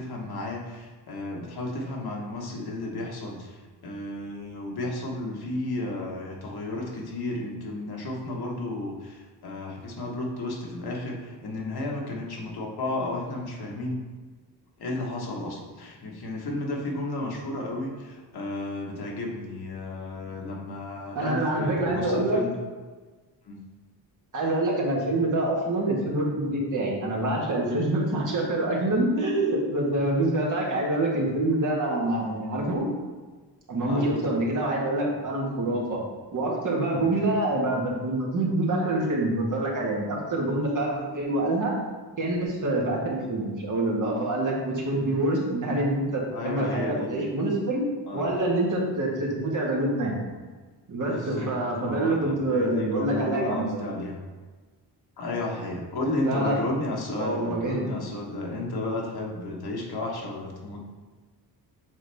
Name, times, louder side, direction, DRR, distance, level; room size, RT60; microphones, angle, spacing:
voice 1, 0.0-14.0 14.8-22.6 23.4-23.6 33.9-34.4 36.9-37.2 46.3-47.1 48.0-48.2 51.1-54.2 55.2-60.8, left 2 dB, 65° left, -1 dB, 1.4 m, -33 dB
voice 2, 21.1-22.4 24.3-32.8 33.7-36.0 36.3-41.7 42.2-47.8 48.1-50.2 50.9-53.8 56.2-56.6 57.2-57.9, right 1 dB, 45° right, -3 dB, 1.5 m, -26 dB
7.2 x 4.0 x 3.4 m, 1.3 s
cardioid pair, 110°, 41 cm